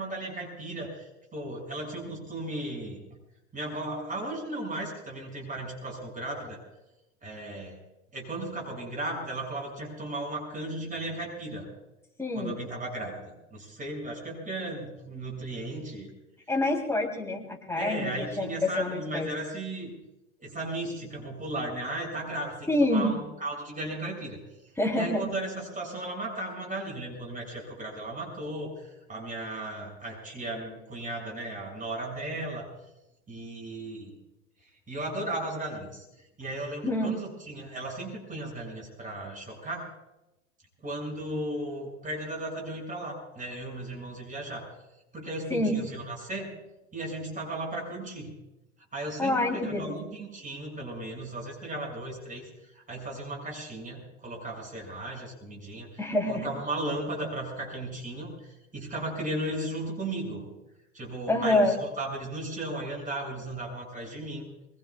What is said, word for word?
uma galinha caipira, tipo, ela tinha o costume... Minha avó, ah, hoje não mais, que também não tem parente próximo grávida, é, é quando ficava alguém grávida, ela falava que tinha que tomar uma canja de galinha caipira. Sim. Quando alguém estava grávida. Não sei, acho que é porque é nutriente. É mais forte, né? A carne. É, aí tinha essa, mas forte. Era esse, essa mística popular, né? Ah, tá grávida, tem que tomar um caldo de galinha caipira. E aí, quando era essa situação, ela matava uma galinha. Lembra quando minha tia ficou grávida, ela matou. A minha a tia cunhada, né? A nora dela. E, e eu adorava as galinhas. E aí eu lembro hum. quando eu tinha... Ela sempre punha as galinhas pra chocar quando... perto da data de eu ir pra lá, né? Eu e meus irmãos iam viajar. Porque aí os pintinhos iam nascer e a gente tava lá pra curtir. Aí eu sempre Ai, pegava um pintinho, pelo menos. Às vezes pegava dois, três. Aí fazia uma caixinha, colocava serragens, comidinha. Colocava uma lâmpada pra ficar quentinho. E ficava criando eles junto comigo. Tipo, uhum. aí eu soltava eles no chão, aí andavam, eles andavam atrás de mim.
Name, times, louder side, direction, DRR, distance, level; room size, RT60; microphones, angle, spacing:
voice 1, 0.0-3.0 3.5-6.6 7.2-7.8 8.1-11.7 12.3-16.1 17.7-19.9 20.4-24.4 24.9-32.7 33.3-34.1 34.9-36.0 36.4-39.9 40.8-44.7 45.1-46.5 46.9-48.3 48.9-52.5 52.9-55.9 56.3-60.4 60.9-64.4, right 1 dB, 20° right, 0 dB, 6.7 m, -36 dB
voice 2, 12.2-12.6 16.5-19.3 22.7-23.1 24.8-25.2 36.8-37.2 45.5-45.8 49.2-50.0 56.0-56.5 61.3-61.7, left 1 dB, 5° left, 1 dB, 3.5 m, -27 dB
24.0 x 21.5 x 2.4 m, 0.91 s
hypercardioid pair, 85°, 40 cm